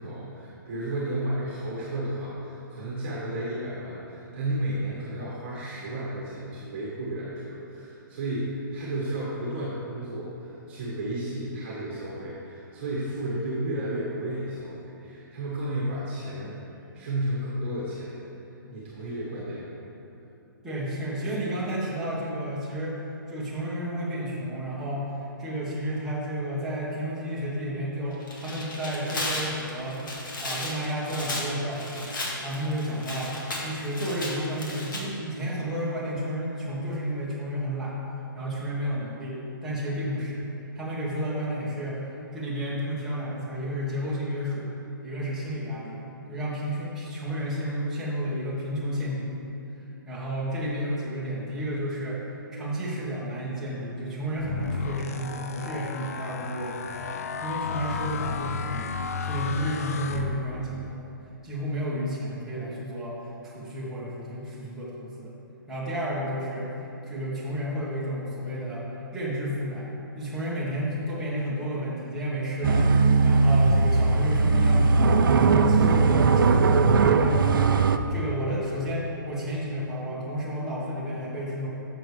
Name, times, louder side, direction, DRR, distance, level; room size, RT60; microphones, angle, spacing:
voice 1, 0.0-16.6 16.9-18.1 18.7-19.8, right 1 dB, 30° right, -6 dB, 1.5 m, -32 dB
voice 2, 20.6-23.0 23.3-25.1 25.4-32.1 32.4-37.9 38.3-40.5 40.7-44.7 45.0-46.0 46.3-49.4 50.0-52.2 52.5-57.1 57.4-58.9 59.2-61.1 61.4-65.4 65.7-66.7 67.0-72.8 73.2-75.2 75.4-81.7, equal, 5° right, -9 dB, 1.3 m, -31 dB
Tearing, 28.1-35.0, left 1 dB, 65° left, 1.9 m, -35 dB
sound 1, 54.4-60.8, left 6 dB, 45° left, 0.4 m, -33 dB
sound 2, 72.6-78.0, right 4 dB, 70° right, 0.5 m, -19 dB
11.5 x 7.0 x 3.3 m, 2.9 s
hypercardioid pair, 170°, 12 cm